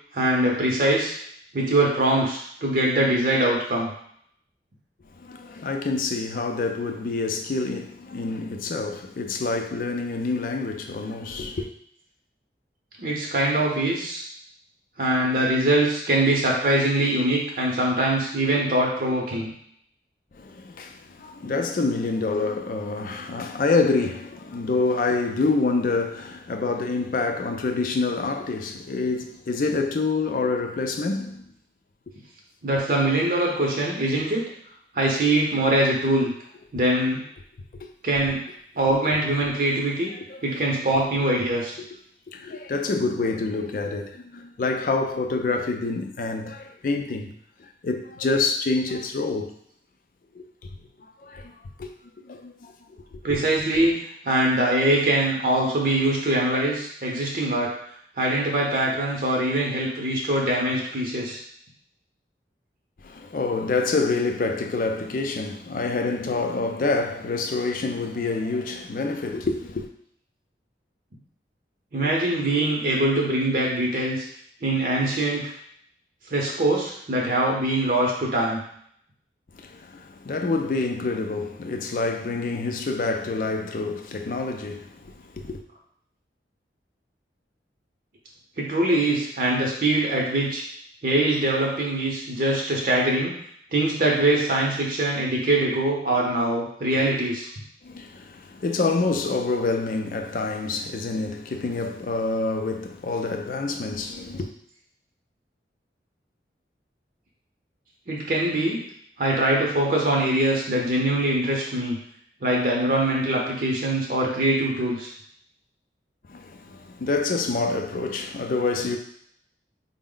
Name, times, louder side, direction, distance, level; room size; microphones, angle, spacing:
voice 1, 0.1-1.1 1.5-3.9 13.0-14.2 15.0-19.5 32.6-34.4 34.9-36.3 36.7-37.2 38.0-38.4 38.8-40.1 40.4-41.8 53.2-57.7 58.2-61.4 71.9-74.2 74.6-75.5 76.3-78.6 88.6-90.6 91.0-93.3 93.7-97.5 108.1-108.8 109.2-112.0 112.4-115.1, right 1 dB, 50° right, 0.7 m, -23 dB
voice 2, 5.2-11.7 20.4-31.5 37.7-37.9 40.2-40.4 41.8-41.9 42.3-47.3 47.6-49.5 50.3-50.5 51.2-51.5 51.8-51.9 52.3-52.7 53.3-53.4 63.0-69.9 79.5-85.6 97.8-104.5 116.3-119.0, left 3 dB, 50° left, 0.4 m, -27 dB
4.2 x 2.0 x 3.7 m
head